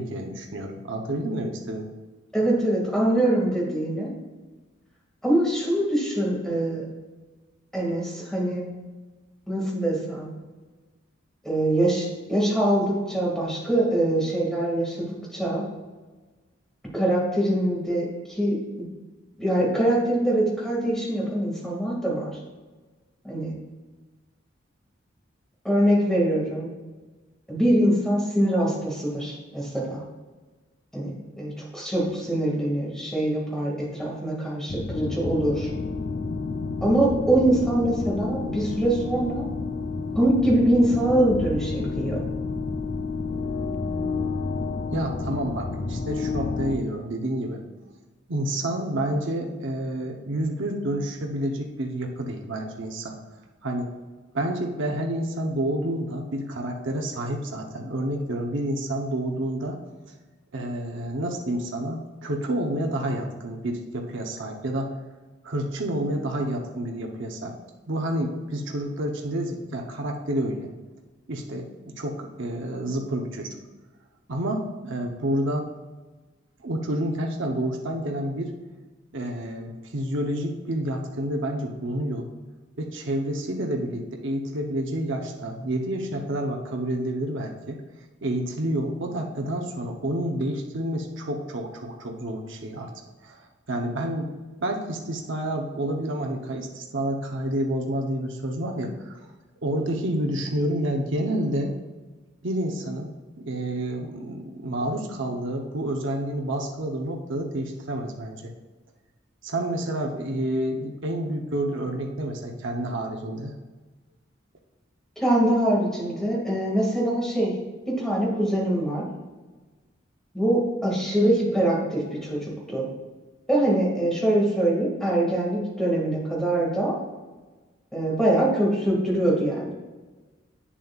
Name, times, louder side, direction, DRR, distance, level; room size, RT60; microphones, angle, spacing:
voice 1, 0.0-1.9 44.9-47.6 48.3-53.2 53.6-53.9 54.3-59.8 60.5-64.9 65.4-67.5 67.9-70.7 71.3-71.7 72.0-73.5 74.3-75.7 76.6-78.5 79.1-82.3 82.8-87.8 88.2-92.9 93.2-93.4 93.7-94.3 94.6-99.2 99.6-101.7 102.4-108.5 109.4-113.5, right 1 dB, 65° right, 1 dB, 0.8 m, -29 dB
voice 2, 2.3-4.1 5.2-6.9 7.7-8.6 9.5-10.3 11.4-15.6 16.9-18.6 19.4-22.3 23.2-23.5 25.6-26.7 27.5-30.0 30.9-31.1 31.4-35.7 36.8-39.5 40.2-42.2 115.2-117.5 117.9-119.0 120.3-122.4 122.7-122.9 123.5-127.0 127.9-129.7, right 1 dB, 5° left, -4 dB, 2.0 m, -23 dB
sound 1, 34.7-46.7, left 4 dB, 40° left, 0.5 m, -30 dB
8.6 x 7.1 x 2.4 m, 1.3 s
head